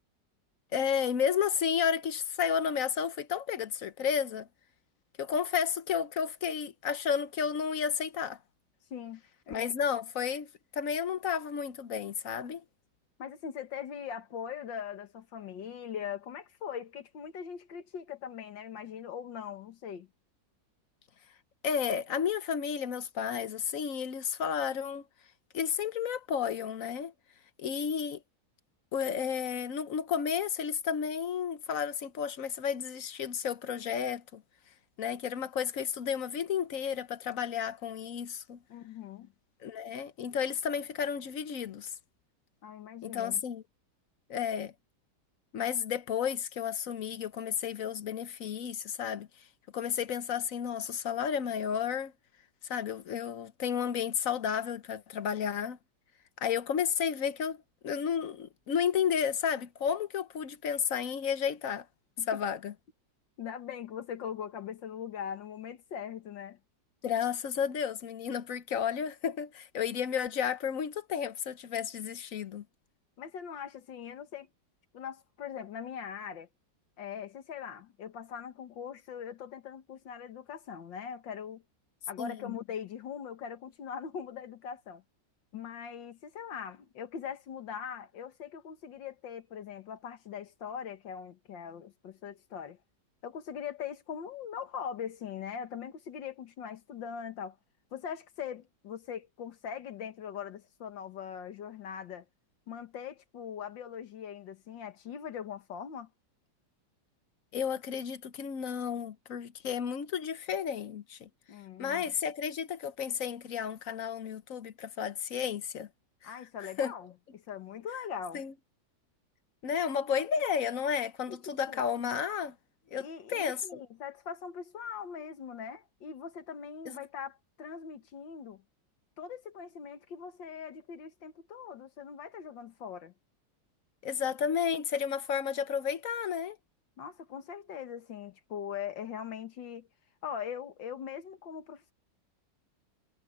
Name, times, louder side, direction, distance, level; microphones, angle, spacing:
voice 1, 0.7-4.5 5.2-8.4 9.5-10.5 10.8-12.6 21.6-25.0 25.5-27.1 27.6-28.2 28.9-34.4 35.0-38.6 39.6-41.9 43.0-43.6 44.3-44.7 45.5-49.3 49.7-52.1 52.7-55.8 56.4-57.6 57.8-61.8 62.3-62.7 67.0-72.6 82.2-82.6 107.5-111.3 111.8-115.9 116.2-116.9 118.3-118.5 119.6-122.5 122.9-123.6 126.9-127.0 134.0-136.6, left 7 dB, 55° left, 1.1 m, -32 dB
voice 2, 8.9-9.6 13.2-20.1 38.7-39.3 42.6-43.4 62.2-62.4 63.4-66.6 73.2-74.5 74.9-76.5 77.0-81.6 82.1-85.0 85.5-92.8 93.2-97.6 97.9-102.3 102.7-106.1 111.5-112.0 116.2-118.4 121.3-121.4 121.7-121.8 123.0-128.6 129.2-133.1 137.0-139.9 140.2-141.9, left 8 dB, 85° left, 2.1 m, -41 dB
omnidirectional pair, 2.0 m